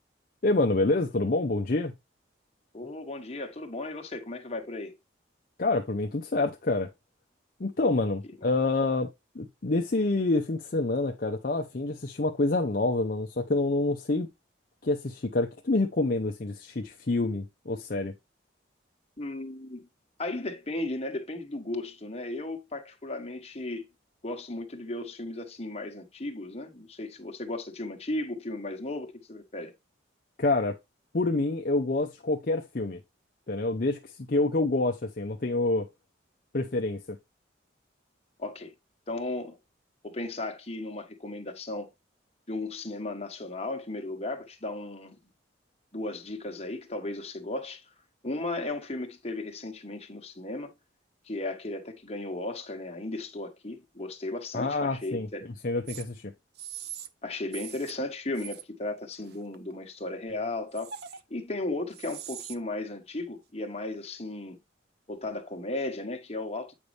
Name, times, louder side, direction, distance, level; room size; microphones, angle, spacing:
voice 1, 0.4-1.9 5.6-6.9 7.6-9.1 9.3-14.3 14.8-18.1 30.4-30.8 31.1-33.0 33.5-35.9 36.5-37.2 54.5-55.3 55.6-56.3, left 2 dB, 45° left, 0.6 m, -27 dB
voice 2, 2.7-5.0 8.4-8.5 19.2-19.9 20.2-23.9 24.2-29.7 38.4-38.7 39.1-39.6 40.0-41.9 42.5-45.2 45.9-47.9 48.2-50.7 51.2-55.5 57.2-60.9 61.3-64.6 65.1-66.7, left 2 dB, 30° left, 1.3 m, -35 dB
sound 1, 55.9-56.0 56.5-57.1 57.5-57.9 58.3-58.6 59.1-59.7 60.7-61.2 61.9-62.6, right 9 dB, 55° right, 0.6 m, -41 dB
8.5 x 5.2 x 3.2 m
head